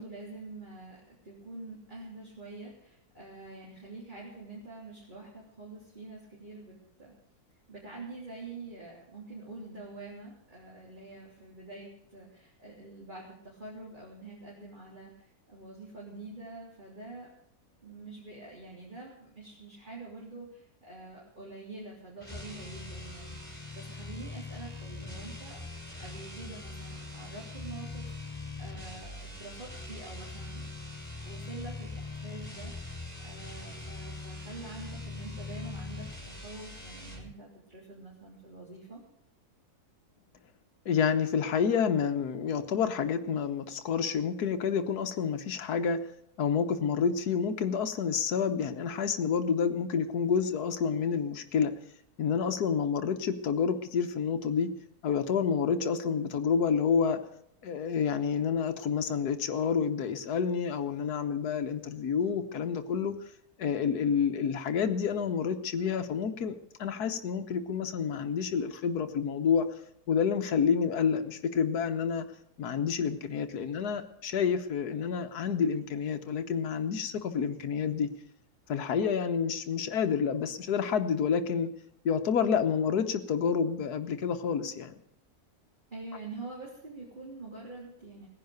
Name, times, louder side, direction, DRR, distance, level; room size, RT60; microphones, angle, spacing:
voice 1, 0.0-7.1 7.7-17.3 17.8-25.6 26.0-30.7 31.2-33.0 33.2-39.0 85.9-88.3, right 3 dB, 30° right, -4 dB, 3.8 m, -46 dB
sound 1, 22.2-37.3, left 3 dB, 5° left, 5.5 m, -42 dB
voice 2, 40.8-46.0 46.4-51.7 52.2-54.7 55.0-57.2 57.6-63.1 63.6-66.5 66.8-69.6 70.1-72.2 72.6-78.1 78.7-81.7 82.0-85.0, left 6 dB, 75° left, 7 dB, 1.7 m, -29 dB
19.0 x 10.5 x 6.6 m, 0.72 s
omnidirectional pair, 1.7 m